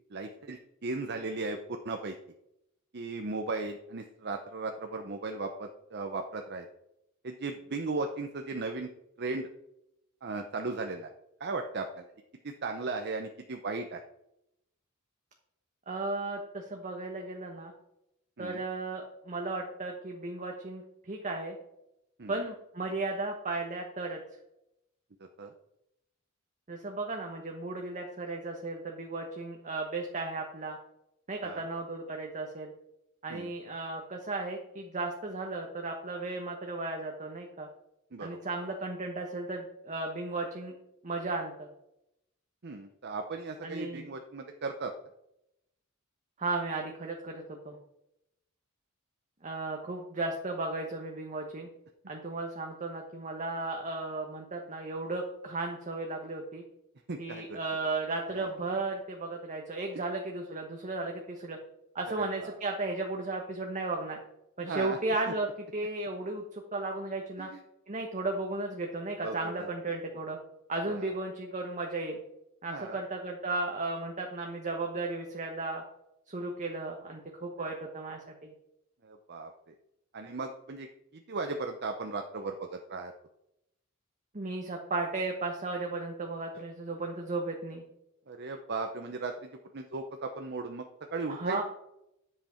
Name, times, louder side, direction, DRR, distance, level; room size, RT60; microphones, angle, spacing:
voice 1, 0.1-1.6 1.8-2.2 2.9-6.7 7.2-8.9 9.2-9.5 10.2-11.1 11.4-12.1 12.4-14.0 18.4-18.6 22.2-22.4 25.4-25.5 31.4-31.6 33.3-33.5 38.1-38.4 42.6-44.9 57.1-57.6 58.3-58.5 62.2-62.6 64.6-65.0 65.3-65.4 67.4-67.6 69.2-69.7 70.9-71.1 72.7-73.0 77.6-77.7 79.0-79.7 80.1-80.9 81.1-83.1 88.3-91.6, right 3 dB, 50° right, 5 dB, 0.8 m, -36 dB
voice 2, 15.9-17.7 18.4-21.6 22.3-24.2 26.7-30.8 31.3-32.7 33.2-37.7 38.2-40.7 41.0-41.7 43.6-44.0 46.4-47.8 49.4-51.7 52.1-56.6 57.2-61.6 61.9-64.2 64.6-67.5 67.9-70.4 70.7-72.2 72.6-75.8 76.3-78.5 84.3-87.8 91.3-91.6, right 2 dB, 35° right, 1 dB, 1.2 m, -35 dB
10.0 x 7.8 x 4.4 m, 0.83 s
head